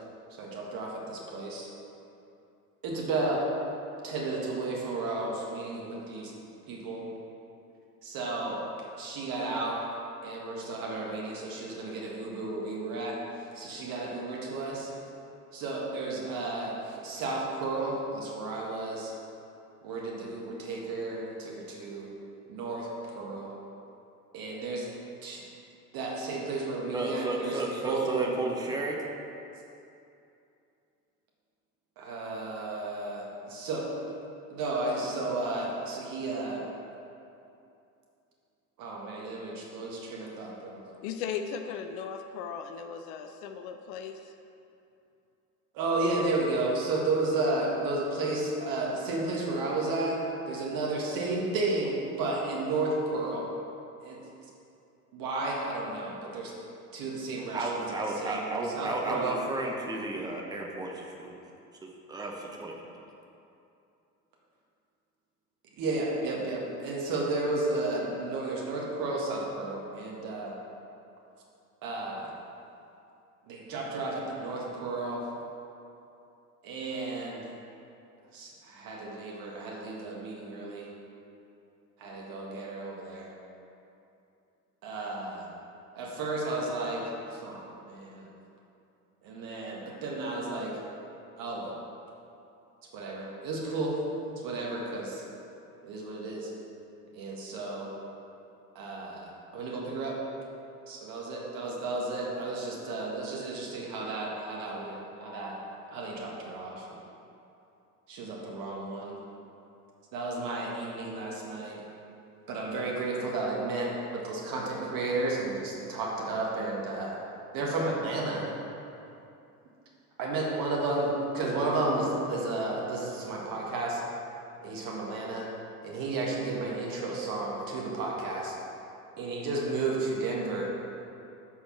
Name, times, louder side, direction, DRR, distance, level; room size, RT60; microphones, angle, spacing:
voice 1, 0.3-1.7 2.8-3.5 4.0-6.3 6.7-7.1 8.0-8.6 9.0-9.8 10.2-13.2 13.5-14.9 15.5-19.1 19.8-22.1 22.5-23.5 24.3-24.9 25.2-25.4 25.9-28.4 32.0-34.0 34.5-36.7 38.8-40.8 45.7-50.2 50.5-53.5 54.0-54.2 55.1-56.5 56.9-57.8 58.2-59.3 65.8-70.6 71.8-72.3 73.5-75.2 76.6-77.5 78.3-80.9 82.0-83.3 84.8-85.5 86.0-88.3 89.2-90.8 91.4-91.7 92.9-94.0 94.4-95.2 95.8-96.5 97.1-97.9 98.8-100.2 100.9-105.6 105.9-106.9 108.1-109.2 110.1-111.8 112.5-117.2 117.5-118.5 120.2-124.0 124.6-125.5 125.8-128.6 129.2-130.7, right 2 dB, 45° right, -2 dB, 1.8 m, -33 dB
voice 2, 26.9-29.0 57.5-61.3 61.8-62.7, right 2 dB, 10° right, -1 dB, 1.0 m, -33 dB
voice 3, 41.0-44.3, left 7 dB, 50° left, 6 dB, 0.5 m, -37 dB
7.9 x 4.3 x 5.9 m, 2.7 s
figure-of-eight pair, 70°, 46 cm